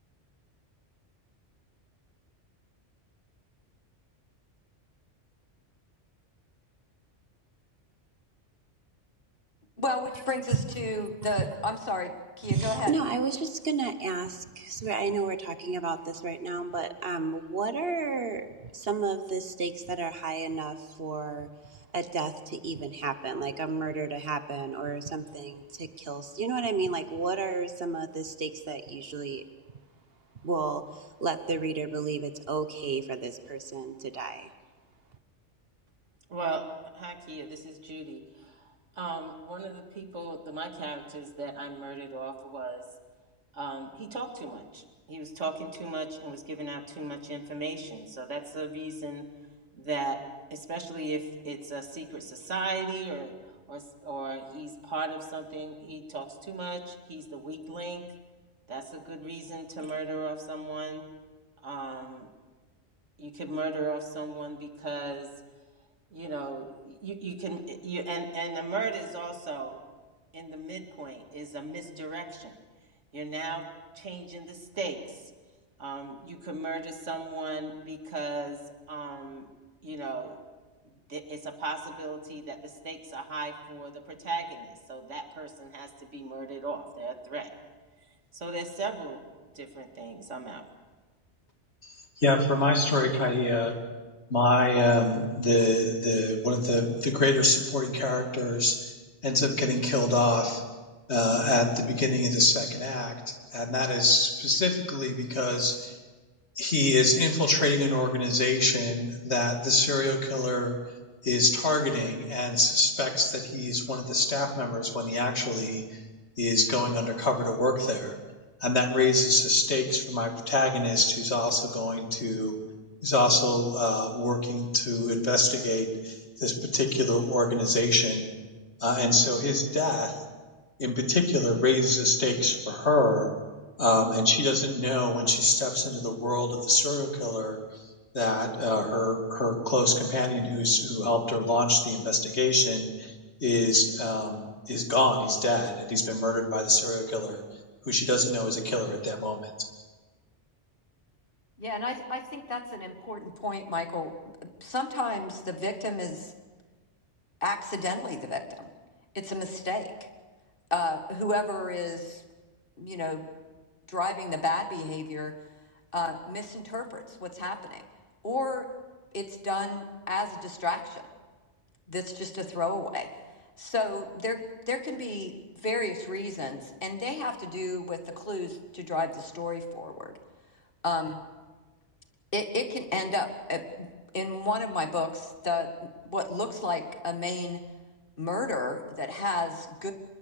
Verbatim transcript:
Well, which brings us to the, I'm sorry, Kia, go ahead. No, I was just going to ask, so I know we're talking about this right now, but um, what are some of the stakes that are high enough for a death to even happen, like a murder to happen or something to kill? You know what I mean? Like, what are some of the stakes that usually will let the reader believe it's okay for this person to die? Well, hi, Kia, this is Judy. Um, one of the people, the, my characters that I murdered off was, um, he talked too much. He was talking too much and was giving out too much information. So that's the reason that, especially if it's a secret society or, or, or he's part of something, he talks too much, he's the weak link. That's a good reason to murder off someone. Um, you could murder off someone because, you know, You, you can, you, and, and the murder is also, in the midpoint, is a misdirection. You're now changing the stakes. Um, you could murder someone because, um, you know, it's a possibility that the stakes are high for the protagonist, so that person has to be murdered off. They're a threat. So there's several different things. I'm out. Yeah, for my story, Kahia, My um, the the one of the, the greater supporting characters ends up getting killed off uh, at the beginning of the second act, and that is specifically because he is infiltrating an organization that the serial killer is targeting and suspects that he's one of the staff members when he actually is going undercover to work there, and that raises the stakes for my protagonist, who's also going to. He's also uh, working to investigate this particular organization. Uh, and so his death, in particular, raises the stakes for her. Um, and she doesn't know when she steps into the world of the serial killer that uh, her, her close companion who's, who helped her launch the investigation is, um, is gone. He's dead. And he's been murdered by the serial killer, who she doesn't know is a killer at that moment. Yeah, and I, I think that's an important point, Michael. Sometimes the victim is accidentally the victim. It's a mistake. Uh, whoever is, you know, driving the bad behavior uh, misinterprets what's happening. Or it's done as a distraction. That's just a throwaway. So there, there can be various reasons, and they have to do with the clues to drive the story forward. Um, It, it can end up, in one of my books, the what looks like a main murder that has good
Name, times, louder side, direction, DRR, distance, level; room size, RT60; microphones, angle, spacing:
voice 1, 9.8-12.9 151.6-154.1 154.4-156.3 157.4-158.7 159.1-159.9 160.7-162.2 162.8-163.3 163.9-165.3 165.9-167.8 168.2-168.7 169.1-171.0 171.9-173.1 173.6-175.4 175.6-180.2 180.8-181.2 182.3-183.9 184.1-185.7 186.0-187.6 188.2-189.9, left 2 dB, 50° left, 6 dB, 2.1 m, -32 dB
voice 2, 12.5-29.4 30.4-34.5, right 4 dB, 55° right, 10 dB, 1.3 m, -32 dB
voice 3, 36.3-36.7 36.9-42.8 43.5-49.3 49.7-50.2 50.5-58.0 58.7-61.0 61.6-62.3 63.2-65.3 66.1-69.8 70.3-72.6 73.1-73.7 73.9-75.3 75.8-78.6 78.9-79.5 79.8-80.3 80.8-87.5 88.3-89.2 89.5-90.7, right 3 dB, 80° right, 5 dB, 2.5 m, -37 dB
voice 4, 91.8-93.8 94.3-98.9 99.2-100.6 101.1-103.2 103.5-105.9 106.6-110.8 111.2-115.9 116.4-118.2 118.6-122.6 123.0-128.3 128.8-130.2 130.8-133.3 133.8-137.8 138.1-143.1 143.4-147.4 147.9-149.5, left 2 dB, 65° left, 3 dB, 3.0 m, -25 dB
25.0 x 22.0 x 6.8 m, 1.3 s
omnidirectional pair, 1.2 m